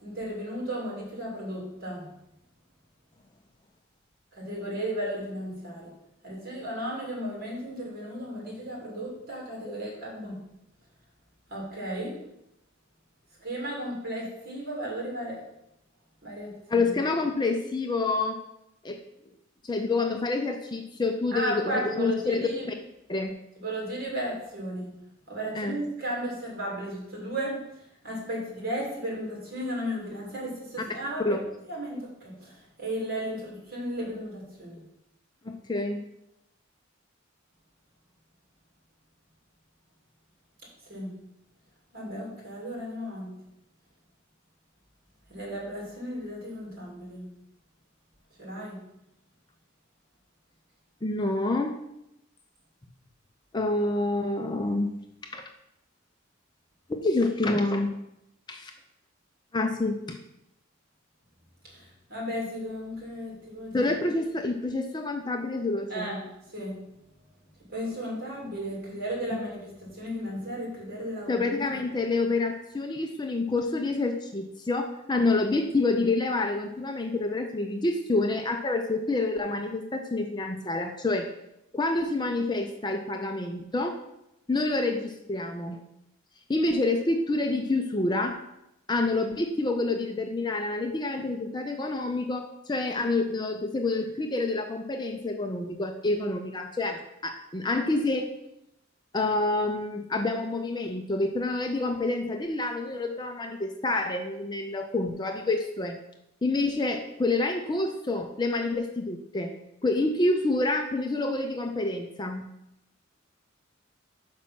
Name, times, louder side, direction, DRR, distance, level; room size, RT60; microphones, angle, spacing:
voice 1, 0.0-2.1 4.3-5.9 6.2-10.4 11.5-12.2 13.4-15.4 16.2-17.0 21.3-22.7 23.6-24.9 25.3-27.6 28.0-31.4 31.7-34.8 40.8-41.1 41.9-43.3 45.3-47.3 48.4-48.8 61.7-63.9 65.9-66.2 66.5-66.8 67.7-71.5, equal, 50° right, -3 dB, 3.1 m, -34 dB
voice 2, 16.7-18.4 18.8-19.0 19.6-22.7 23.1-23.4 25.5-25.8 31.2-31.4 35.4-36.0 51.0-51.7 53.5-54.9 55.3-55.4 56.9-57.9 58.5-58.7 59.5-60.2 63.7-66.1 69.3-69.4 71.3-81.3 81.7-84.0 84.5-85.8 86.5-88.3 88.9-98.3 99.1-106.0 106.4-109.5 109.8-112.5, left 2 dB, 20° left, 5 dB, 0.5 m, -28 dB
5.9 x 5.2 x 5.9 m, 0.84 s
head